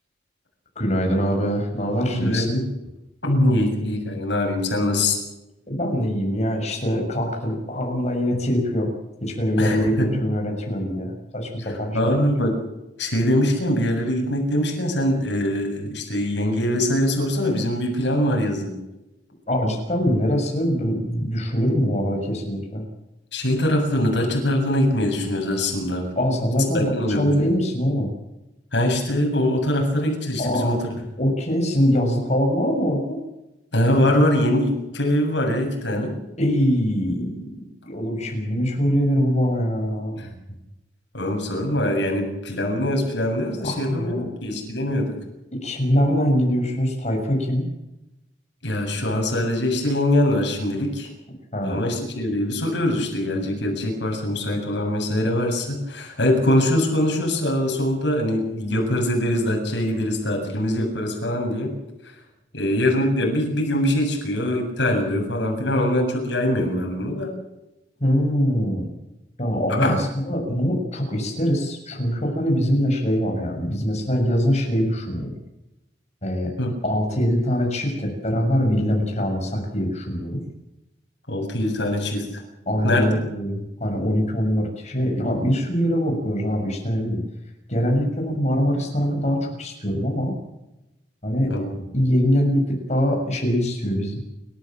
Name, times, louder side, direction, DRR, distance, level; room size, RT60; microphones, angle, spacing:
voice 1, 0.7-2.5 5.7-8.9 9.2-12.1 19.5-22.8 26.1-28.1 30.4-30.8 31.2-33.2 36.4-37.5 37.8-40.2 43.6-44.3 45.6-47.7 51.5-51.8 68.0-68.9 69.4-75.3 76.2-76.5 76.8-80.4 82.7-87.2 87.7-90.4 91.2-91.5 91.9-94.2, equal, 35° left, 2 dB, 6.7 m, -23 dB
voice 2, 2.1-2.6 3.2-5.2 9.6-10.1 11.6-12.6 13.0-18.7 23.3-26.1 26.7-27.3 28.7-30.9 33.7-36.1 40.2-40.3 41.1-45.2 48.6-51.1 51.6-61.7 62.5-67.3 69.7-70.0 76.6-76.7 81.3-82.4 82.8-83.3 91.5-91.8, left 1 dB, 65° left, 2 dB, 7.4 m, -23 dB
29.0 x 14.0 x 7.5 m, 0.95 s
head